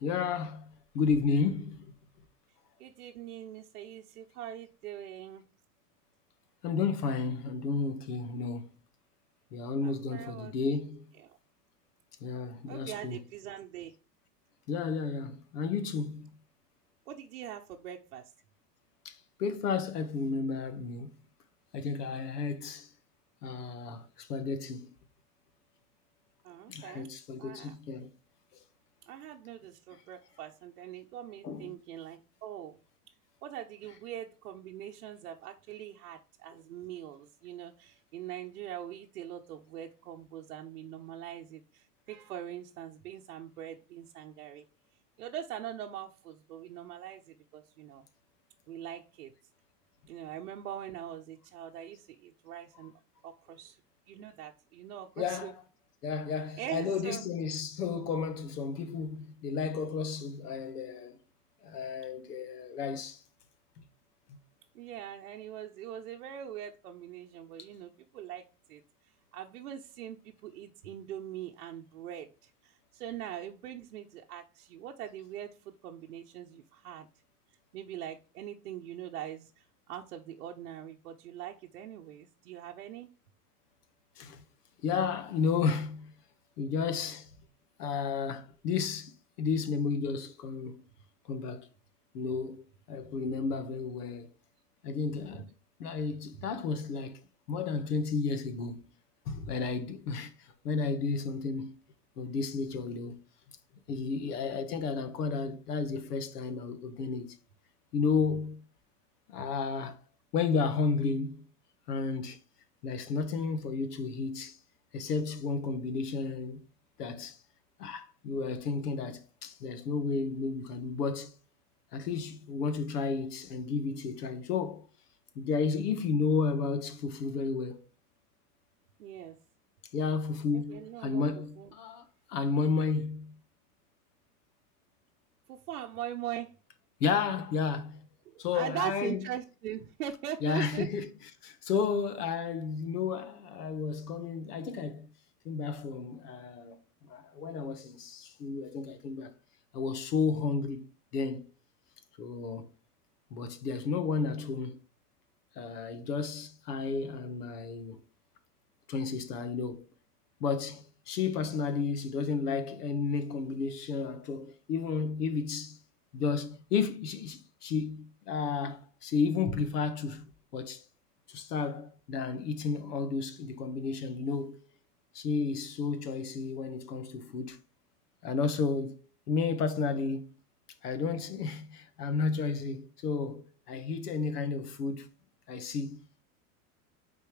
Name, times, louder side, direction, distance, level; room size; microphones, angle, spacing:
voice 1, 0.0-1.9 6.6-8.7 9.5-11.0 12.2-13.2 14.7-16.3 19.0-21.2 21.7-22.9 23.4-24.9 26.7-28.1 31.4-31.7 55.2-55.5 56.0-61.2 61.6-63.2 64.3-64.4 84.2-84.4 84.8-86.1 86.6-87.3 87.8-89.1 89.4-90.8 91.3-91.7 92.1-94.3 94.8-95.4 95.8-97.2 97.5-98.9 99.3-101.7 102.2-103.2 103.9-107.3 107.9-108.6 109.3-109.9 110.3-111.4 111.9-112.4 112.8-114.6 114.9-116.6 117.0-117.4 117.8-121.3 121.9-124.9 125.3-127.8 129.9-133.3 137.0-138.1 138.4-139.2 140.4-141.1 141.4-145.1 145.4-149.3 149.7-150.8 151.1-151.5 152.2-152.7 153.3-154.8 155.6-158.0 158.9-159.9 160.4-165.8 166.1-170.8 171.3-174.5 175.1-177.6 178.2-178.9 179.3-180.3 180.8-185.1 185.5-186.0, left 5 dB, 80° left, 1.4 m, -32 dB
voice 2, 2.8-5.4 9.8-10.5 11.2-11.4 12.7-14.0 17.1-18.3 26.4-27.1 27.4-27.8 29.0-32.8 33.4-44.6 45.2-48.1 48.7-49.3 50.1-52.9 53.2-53.8 54.1-55.5 56.6-57.2 64.7-68.8 69.3-77.1 77.7-83.1 129.0-129.4 130.5-131.7 135.5-136.5 138.3-140.9, right 11 dB, 65° right, 0.8 m, -42 dB
6.7 x 4.4 x 3.2 m
supercardioid pair, 180°, 46 cm